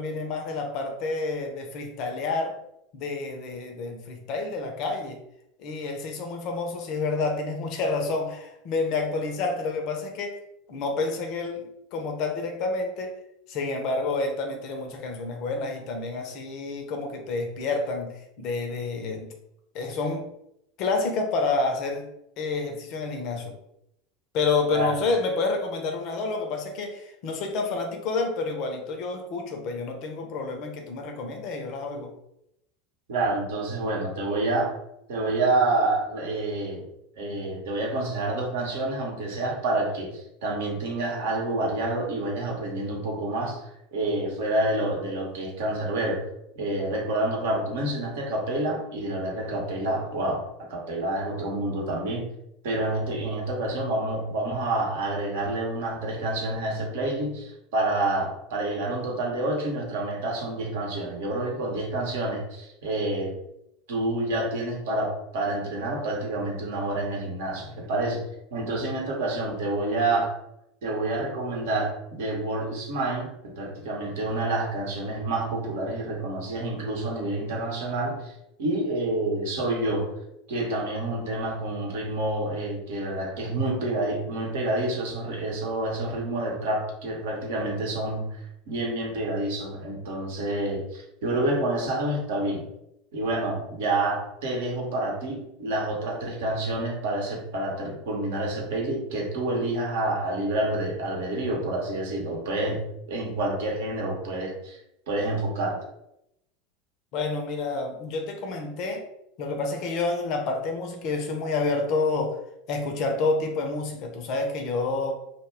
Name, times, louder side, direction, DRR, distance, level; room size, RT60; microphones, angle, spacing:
voice 1, 0.0-2.5 2.9-5.2 5.6-10.4 10.7-13.2 13.5-19.3 19.7-20.3 20.8-22.1 22.4-23.5 24.3-32.1 107.1-109.1 109.4-112.4 112.7-115.1, left 3 dB, 50° left, 4 dB, 0.5 m, -29 dB
voice 2, 33.1-34.8 35.1-36.9 37.2-46.3 46.6-52.3 52.6-63.4 63.9-68.2 68.5-70.3 70.8-78.3 78.6-80.1 80.5-92.7 93.1-104.8 105.1-105.8, right 2 dB, 65° right, 0 dB, 0.8 m, -28 dB
2.2 x 2.2 x 3.2 m, 0.80 s
figure-of-eight pair, 80°, 0 cm